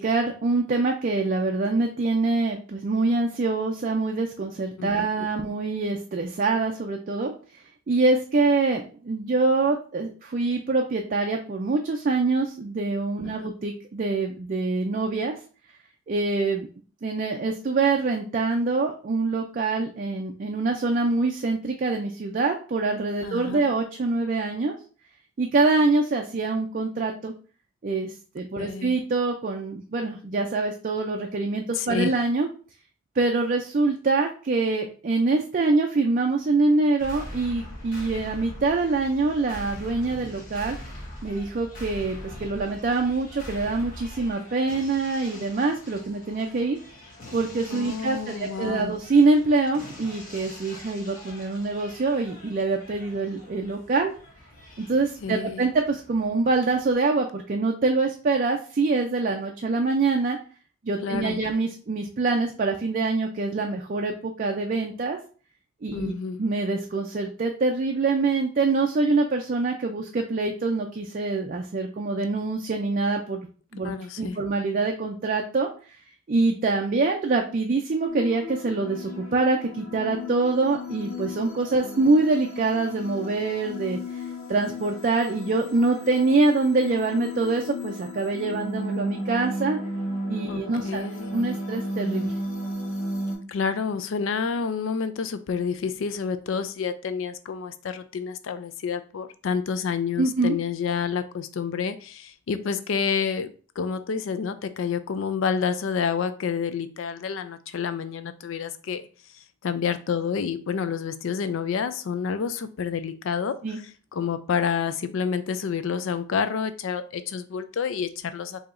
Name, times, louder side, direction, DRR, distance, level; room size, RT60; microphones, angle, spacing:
voice 1, 0.0-7.3 7.9-15.4 16.1-16.7 17.0-24.8 25.4-27.3 27.8-32.5 33.2-40.8 41.2-46.8 47.3-54.1 54.8-60.4 60.8-65.2 65.8-66.1 66.4-73.4 73.7-75.7 76.3-84.2 84.5-89.8 90.3-91.0 91.3-92.3 100.2-100.6 113.6-113.8, right 3 dB, 40° right, 2 dB, 0.4 m, -25 dB
voice 2, 23.2-23.6 28.6-28.9 31.8-32.1 47.7-48.9 55.2-55.6 61.0-61.4 65.9-66.4 73.8-74.4 81.8-82.1 90.5-91.6 93.5-109.0 109.6-113.6 114.1-118.6, left 6 dB, 70° left, 12 dB, 0.4 m, -29 dB
sound 1, 37.0-57.0, left 1 dB, 40° left, 1.2 m, -43 dB
sound 2, 78.1-93.4, left 1 dB, 85° left, 1.5 m, -34 dB
4.8 x 2.8 x 2.5 m, 0.39 s
head